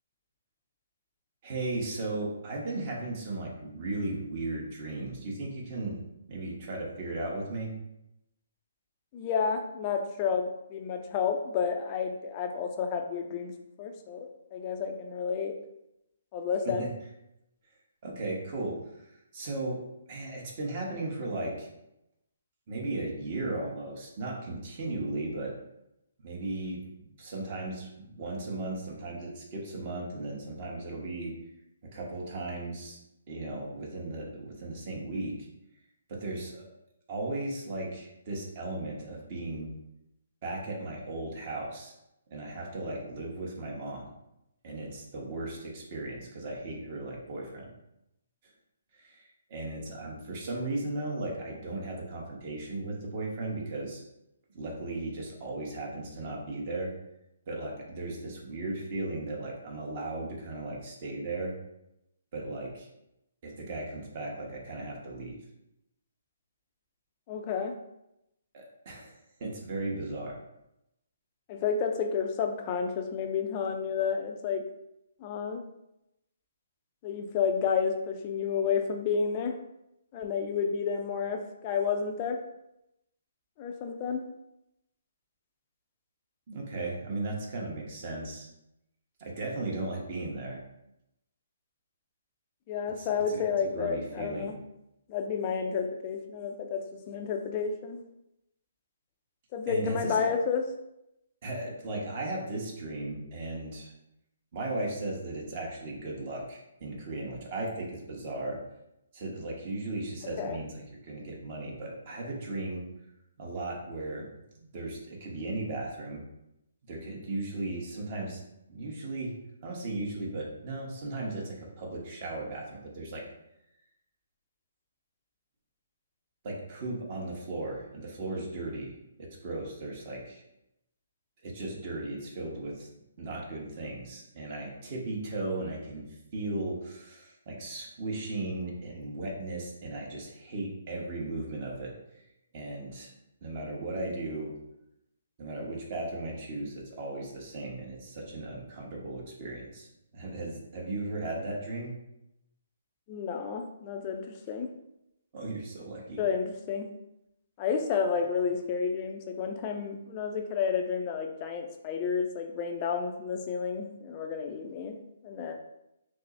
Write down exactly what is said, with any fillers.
Hey, so I've been having some like really weird dreams. Do you think you can maybe try to figure it out with me? Yeah, not sure I'll be much help, but I I've also had weird dreams before, so I guess I can relate. I'll listen. Okay, cool. So, man, it's been happening for like maybe a year almost, not continually, but maybe sometimes once a month, sometimes it skips a month, and then sometimes it'll be a couple times, you know, within the within the same week. But there's always like this element of being back at my old house and I have to like live with my mom. And it's the worst experience because I hate her like boyfriend. And it's um, for some reason though, like I don't have the confrontation with the boyfriend because luckily he just always happens to not be there. But like there's this weird feeling that like I'm allowed to kind of like stay there, but like if the guy comes back, like I kind of have to leave. Okay. It's very bizarre. I feel like that's like your subconscious maybe telling you that it's like uh that you feel like Guy is pushing you away from being there and that you would be there more if Guy wasn't there or something. Okay, I mean that's kind of makes sense. I definitely don't like being there. Yeah, so It's I it's would a say it's a like grubby that I don't feeling. know. That'd be my interpretation of it, but that's just an interpretation. Subject And to has my this biases. like I have this dream, and my wife says that it's actually good luck in Korean, which I think is bizarre. So like usually she says it Okay. means like you're gonna get money, but I have a dream a lot where there's it could be any bathroom. There could usually sometimes usually I don't say usually, but no, sometimes it's like a public shower bathroom, but there's like like poop on the floor and the floor is dirty. It's gross. There's like it's just dirty. It's filled with not good things. And I tippy toe and I can feel like squishing and wetness, and I just hate every movement of it. And no matter what I do, no matter which bathroom I choose, it's always the same, and it's such an uncomfortable experience. Have, has, have you ever had that dream? No, that's interesting. Oh, you're so It's lucky. really interesting. I used to have like really scary dreams. Like one time when I was a kid, I had a dream that like giant spiders like rained down from the ceiling and were gonna eat me. And that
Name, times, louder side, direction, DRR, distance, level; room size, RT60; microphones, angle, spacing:
voice 1, 1.4-6.0 6.3-7.7 16.6-16.9 18.0-18.7 19.3-19.8 20.1-21.7 22.7-25.5 26.2-26.8 27.2-31.3 31.9-33.0 33.3-35.5 36.1-36.7 37.1-39.7 40.4-41.9 42.3-44.1 44.6-47.7 49.0-49.2 49.5-54.0 54.5-56.9 57.5-61.5 62.3-62.9 63.4-65.4 68.5-69.1 69.4-70.4 86.5-88.5 89.2-90.6 93.0-93.4 93.7-94.6 99.7-100.1 101.4-103.9 104.5-108.6 109.1-112.8 113.4-114.3 114.6-116.2 116.9-118.4 118.7-119.3 119.6-123.2 126.4-128.9 129.2-130.4 131.4-132.9 133.2-136.1 136.3-141.9 142.5-143.1 143.4-144.5 145.4-149.9 150.1-151.9 155.3-156.2, right 2 dB, 40° right, -1 dB, 1.0 m, -36 dB
voice 2, 9.1-13.5 13.8-15.5 16.3-16.8 67.3-67.7 71.5-74.6 75.2-75.6 77.0-79.6 80.1-82.4 83.6-84.2 92.7-94.6 95.1-98.0 99.5-100.6 110.4-110.6 153.1-154.7 156.2-156.9 157.6-165.0 165.2-165.5, left 6 dB, 30° left, 4 dB, 0.4 m, -31 dB
5.8 x 2.0 x 2.5 m, 0.85 s
hypercardioid pair, 155°, 0 cm